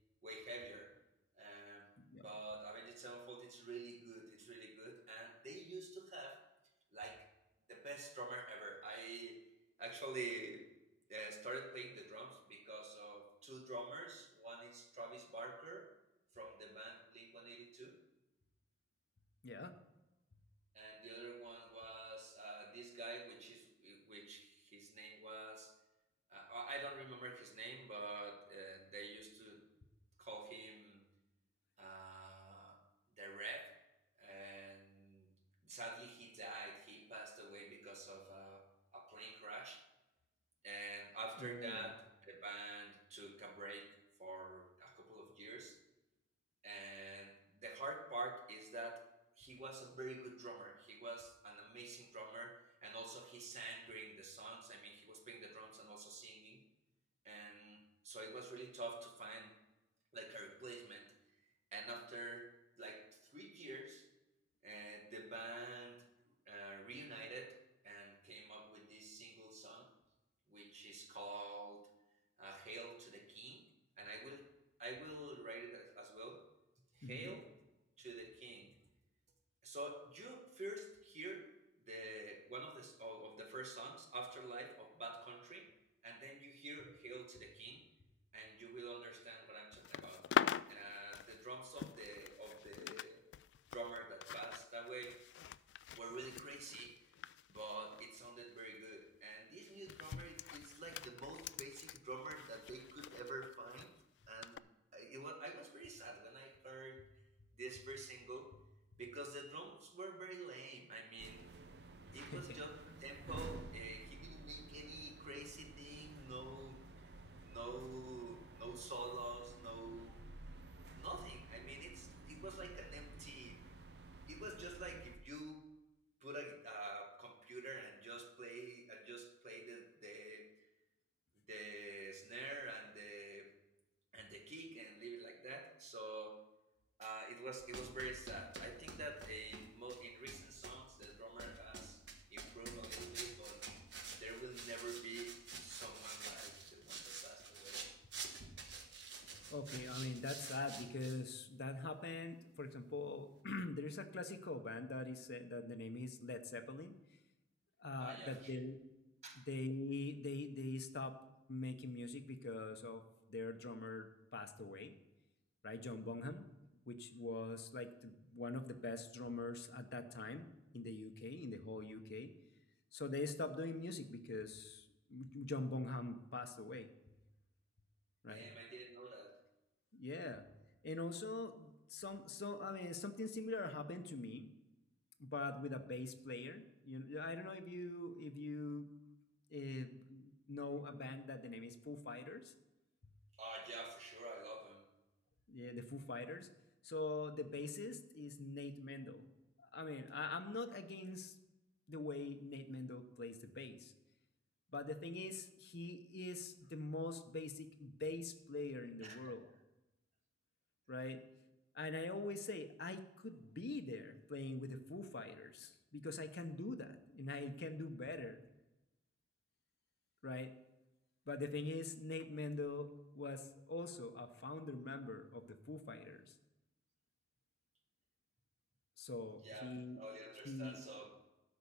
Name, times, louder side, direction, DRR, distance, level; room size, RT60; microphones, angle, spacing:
voice 1, 0.2-0.9 1.3-1.9 2.1-6.4 6.9-7.3 7.7-9.4 9.8-10.7 11.1-15.9 16.3-18.0 20.7-25.7 26.3-29.6 30.2-31.1 31.8-32.8 33.2-33.8 34.2-35.3 35.6-38.7 38.9-39.9 40.6-45.8 46.6-49.1 49.4-56.6 57.2-59.6 60.1-61.1 61.7-64.1 64.6-67.6 67.8-69.9 70.5-71.9 72.4-73.7 74.0-74.5 74.8-76.4 76.9-77.5 78.0-78.8 79.6-81.5 81.9-85.7 86.0-87.9 88.3-90.3 90.7-93.2 93.7-95.2 95.9-97.0 97.5-103.9 104.3-107.0 107.6-108.5 109.0-111.5 112.1-117.1 117.4-120.2 120.5-123.6 124.3-125.6 126.2-130.5 131.5-133.5 134.1-136.5 137.0-142.0 142.3-143.6 144.1-147.8 158.0-158.7 159.2-159.4 178.3-179.4 193.4-194.9 209.0-209.5 229.4-231.2, right 2 dB, 40° right, 4 dB, 1.3 m, -49 dB
voice 2, 41.4-41.9 77.0-77.4 112.1-112.6 149.2-156.9 157.8-158.8 159.4-161.1 161.5-163.0 163.3-164.9 165.6-166.5 166.9-170.5 170.7-172.3 172.9-176.9 178.2-178.5 179.9-180.4 180.8-184.5 185.2-188.9 189.5-192.5 195.5-196.5 196.8-199.3 199.6-201.4 201.9-203.9 204.7-209.5 210.9-211.2 211.7-218.4 220.2-220.5 221.3-226.3 229.0-230.0 230.4-230.8, left 2 dB, 60° left, 8 dB, 0.8 m, -44 dB
sound 1, 89.7-93.1 93.3-98.3 98.6-98.8 99.6-103.9 104.4-104.6, left 8 dB, 80° left, 0.3 m, -44 dB
Noisy Garbage truck, 111.2-125.2, right 2 dB, 65° right, 0.7 m, -54 dB
sound 2, 137.6-151.2, right 4 dB, 85° right, 1.4 m, -50 dB
12.5 x 5.3 x 7.0 m, 0.95 s
head